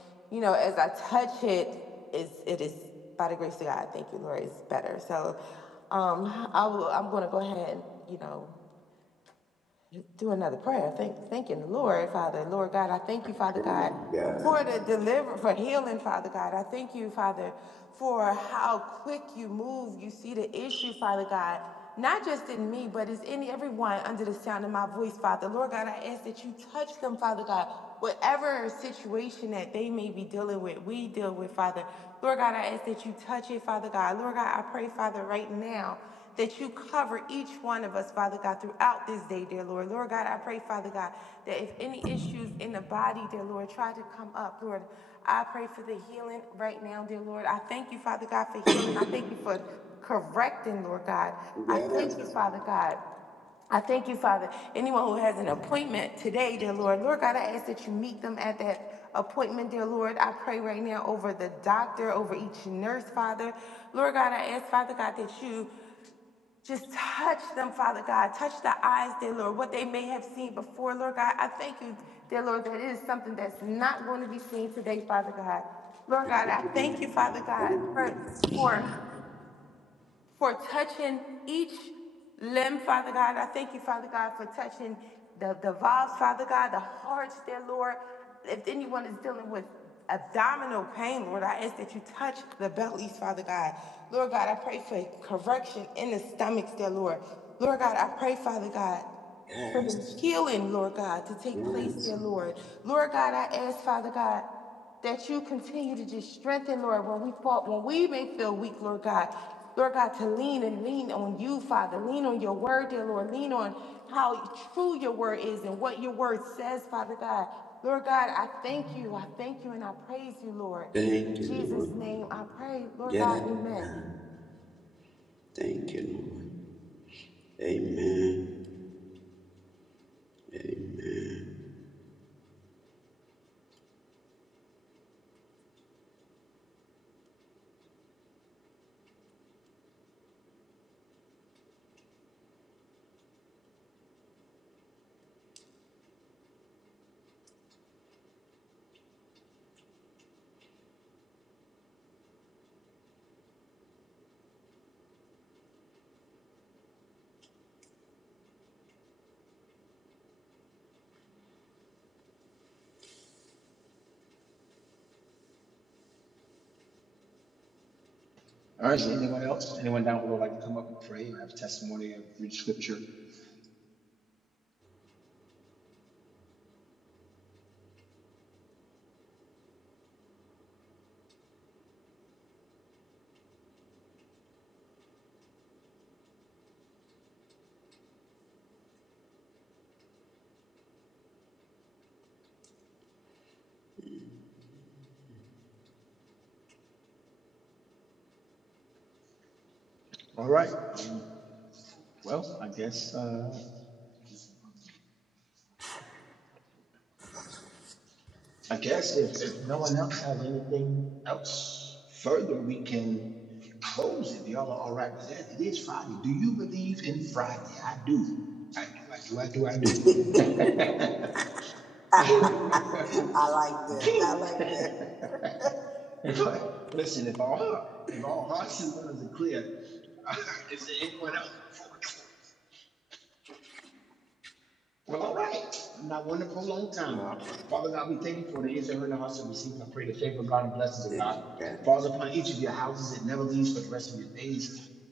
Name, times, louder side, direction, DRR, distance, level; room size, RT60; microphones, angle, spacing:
voice 1, 0.3-1.7 2.1-2.7 3.2-8.6 9.9-13.9 14.4-21.6 22.0-27.7 28.0-36.0 36.4-49.6 50.0-53.0 53.7-58.8 59.1-65.7 66.6-75.7 76.1-78.1 78.6-79.2 80.4-81.2 81.5-81.9 82.4-85.0 85.4-88.0 88.4-89.6 90.1-93.7 94.1-97.2 97.6-99.0 99.7-104.4 105.0-109.5 109.8-113.8 114.1-117.5 117.8-120.9 121.5-123.9, left 6 dB, 60° left, 10 dB, 1.1 m, -31 dB
voice 2, 14.1-14.5 20.7-20.9 42.0-42.1 48.7-49.1 51.6-52.1 76.7-76.9 77.6-78.1 78.5-78.6 99.5-99.8 101.5-102.2 118.7-118.8 120.9-121.9 123.0-123.4 123.8-124.1 125.5-126.4 127.1-127.3 127.6-128.4 130.5-131.4 194.1-194.4 194.7-194.9 195.3-195.4 205.8-206.1 207.2-207.7 209.3-209.5 209.8-209.9 219.8-220.7 221.3-221.5 222.1-222.3 222.7-224.9 225.3-225.7 228.1-228.3 233.6-233.8 237.0-237.8 241.1-241.2 241.6-241.8, right 1 dB, 10° right, 2 dB, 3.2 m, -30 dB
voice 3, 168.8-173.0 200.4-201.2 202.2-203.6 208.6-213.2 213.8-218.3 218.7-219.9 220.4-221.3 221.6-221.7 222.2-223.3 224.0-225.6 226.2-227.8 228.1-229.7 230.2-232.2 235.1-237.2 237.7-241.4 241.8-244.8, right 5 dB, 40° right, 5 dB, 1.5 m, -32 dB
28.0 x 18.5 x 8.9 m, 2.6 s
cardioid pair, 90°, 0 cm